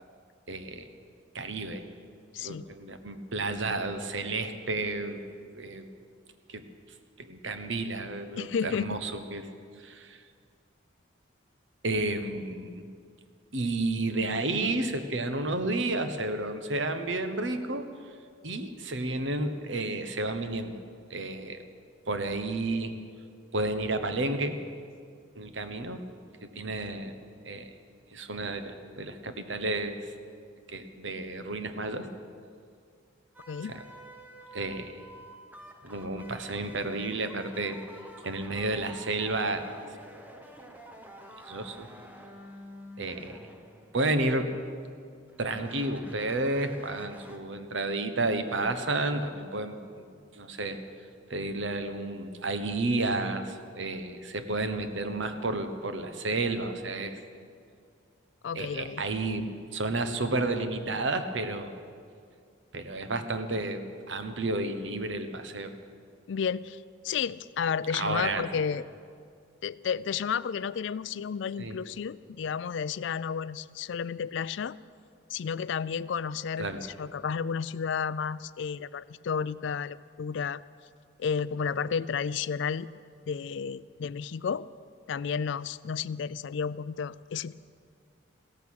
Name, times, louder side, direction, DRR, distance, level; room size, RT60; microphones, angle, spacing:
voice 1, 0.5-0.9 1.3-1.8 2.4-5.2 5.5-5.9 6.5-6.6 7.2-9.5 9.8-10.2 11.8-12.8 13.5-17.9 18.4-20.8 21.1-21.6 22.1-23.0 23.5-24.6 25.4-26.0 26.4-27.1 27.4-27.7 28.1-30.1 30.7-32.1 33.7-33.8 34.5-34.9 35.8-37.8 38.2-39.8 41.5-41.9 43.0-43.3 43.9-44.5 45.4-50.0 50.3-50.8 51.3-57.2 58.5-61.7 62.7-65.7 67.9-68.6 71.6-71.8 76.6-76.8, right 2 dB, 65° right, 8 dB, 1.1 m, -31 dB
voice 2, 2.3-2.6 8.4-9.0 33.5-33.7 58.4-59.0 66.3-68.9 69.6-74.8 75.3-80.6 81.2-82.9 83.3-84.7 85.1-87.5, left 6 dB, 65° left, 18 dB, 0.3 m, -32 dB
sound 1, 33.3-44.7 45.3-47.4, equal, 10° right, 1.0 m, -49 dB
16.0 x 14.0 x 6.4 m, 2.2 s
head